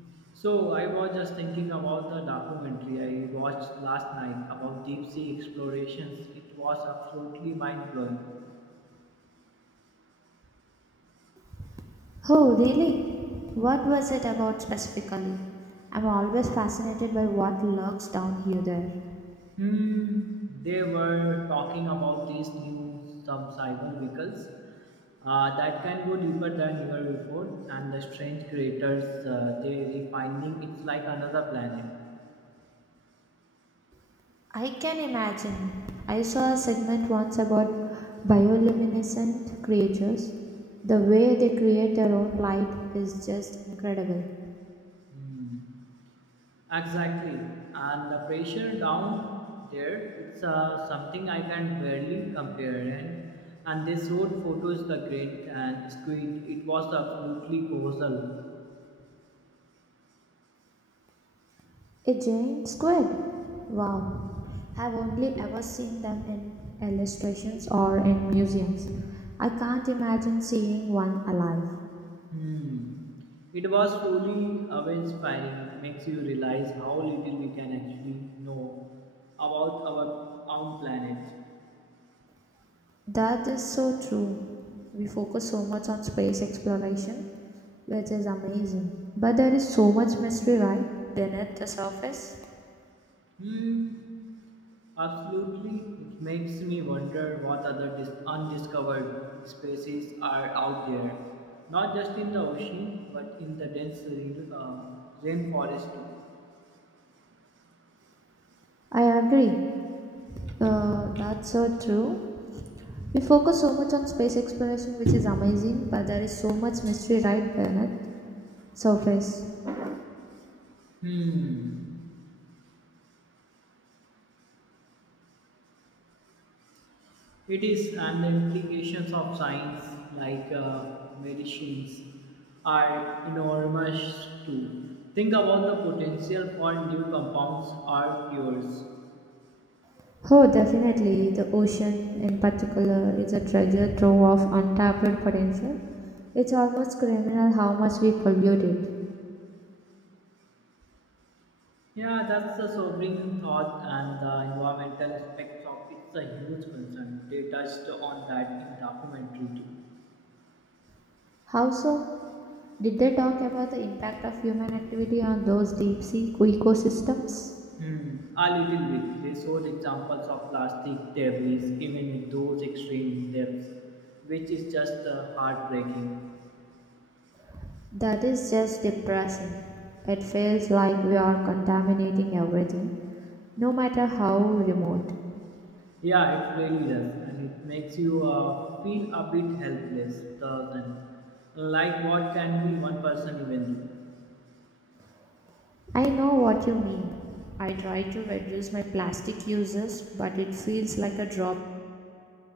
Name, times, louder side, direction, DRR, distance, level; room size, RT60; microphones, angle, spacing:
voice 1, 0.4-6.1 6.5-8.2 19.6-20.2 20.5-23.0 23.3-24.3 25.2-31.8 45.1-45.6 46.7-47.4 47.7-49.3 49.7-53.2 53.7-58.3 72.3-73.0 73.5-78.7 79.4-80.1 80.5-81.2 93.4-94.0 95.0-99.1 99.6-101.2 101.7-104.8 105.2-106.1 115.1-115.4 121.0-121.8 127.5-131.9 132.6-134.7 135.2-137.6 137.9-138.7 152.0-155.8 156.1-159.7 167.8-173.5 174.2-176.1 186.0-190.1 190.4-190.9 191.5-193.8, right 2 dB, 55° right, 7 dB, 0.8 m, -30 dB
voice 2, 12.2-13.0 13.5-15.4 15.9-18.9 34.5-35.7 36.1-40.3 40.8-44.2 62.1-63.2 63.7-69.0 69.4-71.6 83.1-84.4 84.9-87.2 87.9-90.8 91.1-92.3 108.9-109.6 110.4-112.2 112.9-117.9 118.8-119.4 119.7-120.0 140.2-145.8 146.3-148.8 161.5-162.0 162.8-167.5 177.9-179.6 180.0-182.9 183.6-185.0 195.9-197.2 197.6-201.6, right 1 dB, 15° right, 6 dB, 0.5 m, -25 dB
15.0 x 6.9 x 5.3 m, 2.5 s
head